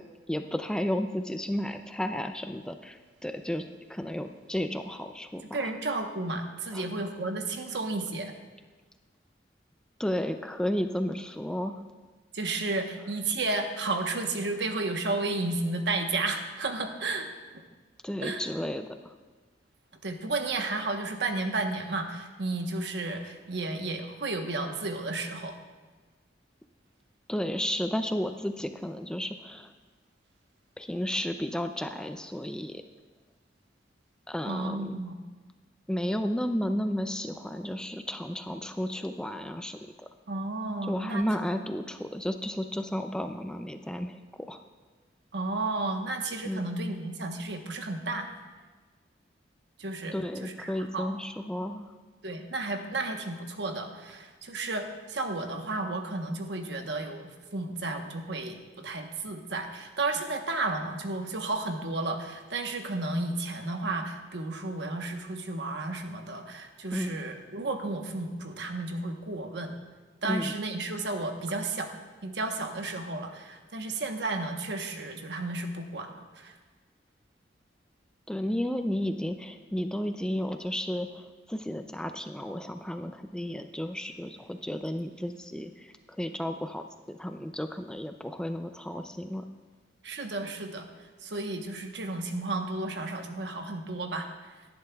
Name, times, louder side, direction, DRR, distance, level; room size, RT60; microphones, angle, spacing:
voice 1, 0.3-5.7 6.7-6.9 10.0-11.8 18.0-19.1 27.3-29.7 30.8-32.8 34.3-35.0 35.9-40.1 40.9-44.6 46.4-46.6 50.1-51.9 66.9-67.2 70.2-70.5 78.3-89.5, equal, 5° left, 7 dB, 0.3 m, -33 dB
voice 2, 5.5-8.3 12.3-17.3 18.2-18.4 20.0-25.6 34.4-35.1 40.3-41.2 45.3-48.3 49.8-51.1 52.2-69.7 70.2-71.9 72.2-76.6 90.0-90.9 91.2-94.3, right 2 dB, 65° right, 4 dB, 1.1 m, -32 dB
17.5 x 11.0 x 2.3 m, 1.3 s
head